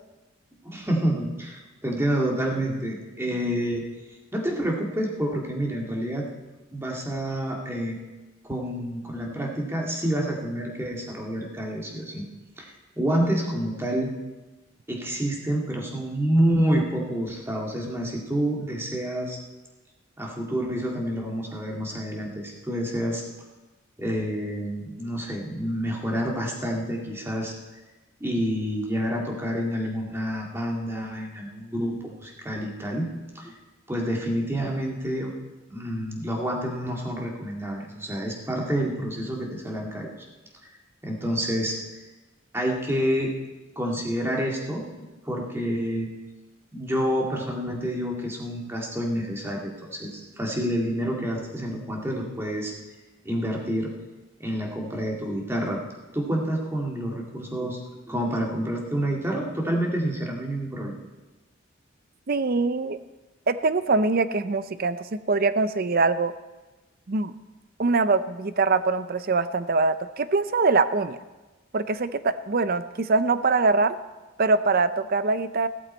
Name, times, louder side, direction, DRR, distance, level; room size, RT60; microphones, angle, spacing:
voice 1, 0.6-3.8 4.3-6.3 6.7-8.0 8.4-12.2 12.6-14.1 14.9-19.4 20.2-23.2 24.0-27.5 28.2-33.1 33.3-33.5 33.9-35.3 35.7-40.1 41.0-41.7 42.5-43.3 43.8-44.9 45.2-46.1 46.7-52.7 53.2-53.9 54.4-55.8 56.1-57.8 58.1-60.9, equal, 10° right, -1 dB, 2.1 m, -28 dB
voice 2, 62.3-63.0 63.5-66.3 67.1-67.3 67.8-71.2 71.7-74.0 74.4-75.7, right 3 dB, 45° right, 13 dB, 0.6 m, -23 dB
15.5 x 13.0 x 4.4 m, 1.2 s
head